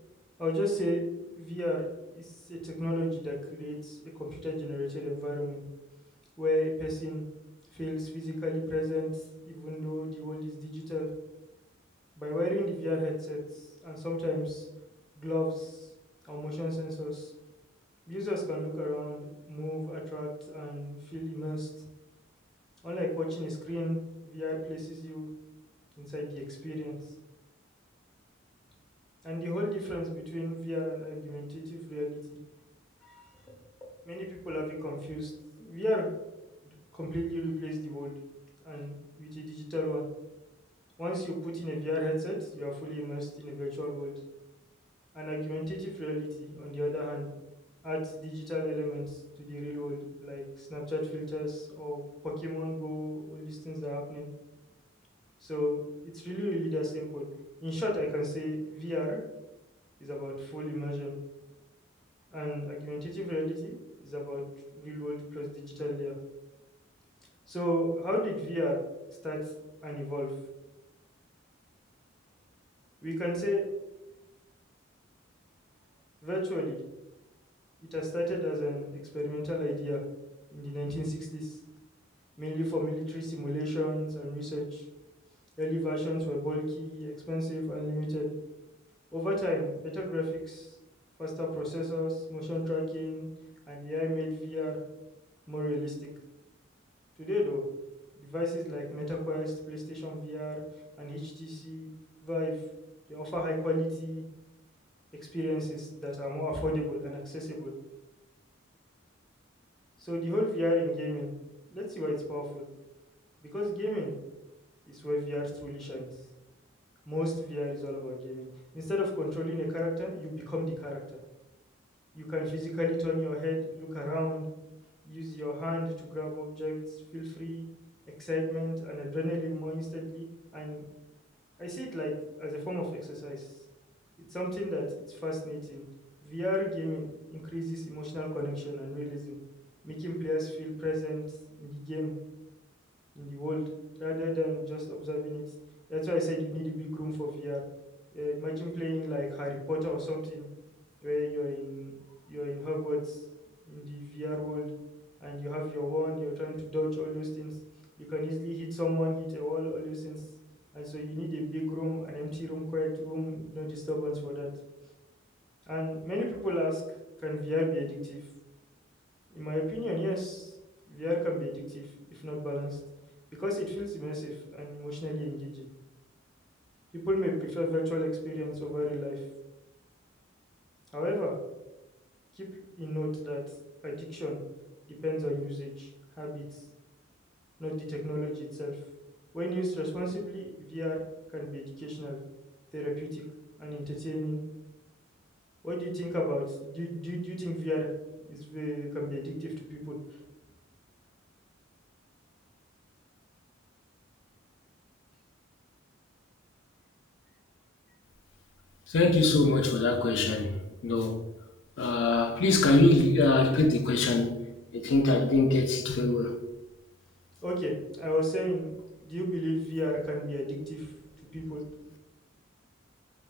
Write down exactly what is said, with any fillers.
I would just say V R is a technology that creates a computer generated environment where a person feels physically present even though the world is digital. By wearing the V R headsets and sometimes gloves or motion sensors, users can look around, move, attract, and feel immersed. Unlike watching a screen, V R places you inside the experience. And the whole difference between V R and augmentative reality, many people have been confused. V R completely replaced the world and with a digital one. Once you put in a V R headset, you are fully immersed in a virtual world. And augmentative reality, on the other hand, adds digital elements to the real world, like Snapchat filters or Pokemon Go, all these things that are happening. So it's really, really that simple. In short, I can say V R is about full immersion, and augmentative reality is about real world plus digital layer. So, how did V R start and evolve? We can say virtually it has started as an experimental idea in the nineteen sixties, mainly for military simulations and research. Early versions were bulky, expensive, and limited. Over time, better graphics, faster processors, motion tracking, and A I made V R more realistic. Today, though, devices like MetaQuest, PlayStation V R, and H T C Vive, they offer high quality experiences that are more affordable and accessible. So the whole V R in gaming, let's see why it's powerful. Because gaming is where V R truly shines. Most V R is all about gaming. Instead of controlling a character, you become the character. You can physically turn your head, look around, use your hand to grab objects, feel free, excitement and adrenaline more instantly. And I see it like as a form of exercise. It's something that it's fascinating. V R gaming increases emotional connection and realism, making players feel present in the game, in the world, rather than just observing it. That's why I said you need a big room for V R. Uh, imagine playing like Harry Potter or something, where you're in you're in Hogwarts in the V R world, and you have your wand, you're trying to dodge all those things. You can easily hit someone, hit a wall, all those things. And so you need a big room, an empty room, quiet room, no disturbance for that. And many people ask, can V R be addictive? In my opinion, yes, V R can be addictive if not balanced, because it feels immersive and emotionally engaging. People may prefer virtual experience over real life. However, keep in note that addiction depends on usage, habits, not the technology itself. When used responsibly, V R can be educational, therapeutic, and entertaining. What do you think about? Do, do, do you think V R is, uh, can be addictive to people? Thank you so much for that question. No, uh, please can you uh, repeat the question? I think I didn't get it very well. Okay, I was saying, do you believe V R can be addictive to people?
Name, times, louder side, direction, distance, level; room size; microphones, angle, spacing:
voice 1, 0.4-1.0 1.3-5.6 6.4-7.2 7.7-11.1 12.2-14.7 15.1-15.9 16.2-17.3 18.1-21.7 22.8-25.3 26.0-27.0 29.2-32.2 33.0-33.5 34.0-35.3 35.6-36.1 36.6-38.2 38.6-40.0 41.0-44.1 45.1-47.3 47.8-54.3 55.4-55.8 56.1-57.3 57.6-59.2 60.0-61.1 62.3-63.8 64.0-64.4 64.7-66.1 67.5-68.8 69.2-69.4 69.8-70.3 73.0-73.7 76.2-76.8 77.8-80.0 80.5-81.6 82.4-84.8 85.6-88.3 89.1-90.8 91.2-93.3 93.7-94.8 95.5-95.9 97.2-97.6 98.2-100.6 101.0-101.9 102.2-102.6 103.1-104.2 105.2-107.7 110.0-111.3 111.7-112.7 113.4-114.1 114.8-116.1 117.1-118.5 118.7-121.0 122.1-124.5 125.0-127.7 128.2-130.3 130.5-130.8 131.6-132.1 132.4-133.5 134.3-135.8 136.2-139.4 139.8-142.1 143.1-143.7 144.0-145.4 145.9-147.6 148.1-150.5 151.0-151.9 152.3-153.2 153.6-154.7 155.2-157.6 158.0-160.2 160.7-164.5 165.7-166.8 167.2-168.2 169.3-170.5 170.9-172.8 173.4-175.7 176.9-179.2 180.9-181.3 182.4-183.4 183.8-184.4 185.0-185.9 186.2-186.6 187.6-188.8 189.3-191.0 191.3-192.2 192.7-193.2 193.6-194.4 195.6-197.9 198.3-200.2 217.4-220.9 221.3-221.6, left 1 dB, ahead, 0.6 m, -33 dB
voice 2, 208.9-210.6 210.8-211.2 211.8-214.4 214.7-216.4, left 2 dB, 65° left, 0.4 m, -24 dB
2.5 x 2.4 x 3.3 m
head